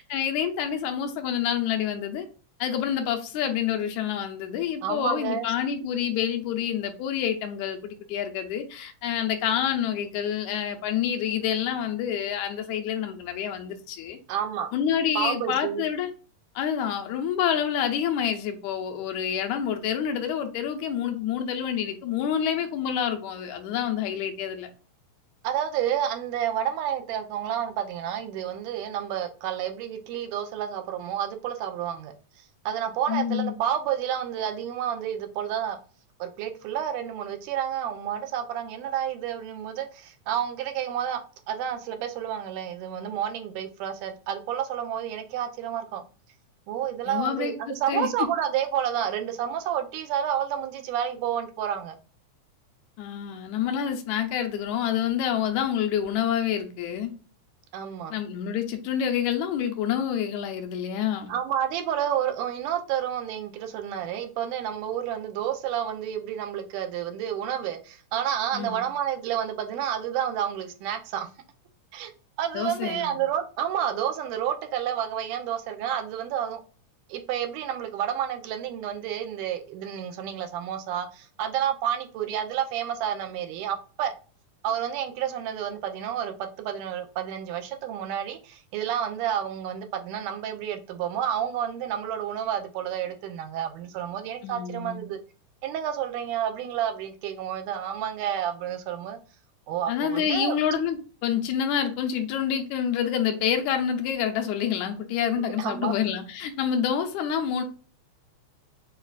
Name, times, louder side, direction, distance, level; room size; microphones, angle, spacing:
voice 1, 0.0-2.3 2.6-14.2 14.7-16.1 16.6-24.7 33.1-33.6 47.1-48.1 53.0-57.1 58.1-61.4 68.5-68.9 72.5-73.2 94.4-95.0 99.9-107.6, left 9 dB, 80° left, 1.9 m, -28 dB
voice 2, 4.8-5.5 14.3-14.7 15.2-15.9 25.4-35.8 36.2-41.2 41.5-46.0 46.7-52.0 57.7-58.2 61.3-71.3 71.9-72.1 72.4-76.6 77.1-84.1 84.6-95.2 95.6-99.2 99.7-100.6 105.3-105.9, right 9 dB, 90° right, 2.2 m, -30 dB
6.5 x 2.4 x 2.3 m
omnidirectional pair, 3.6 m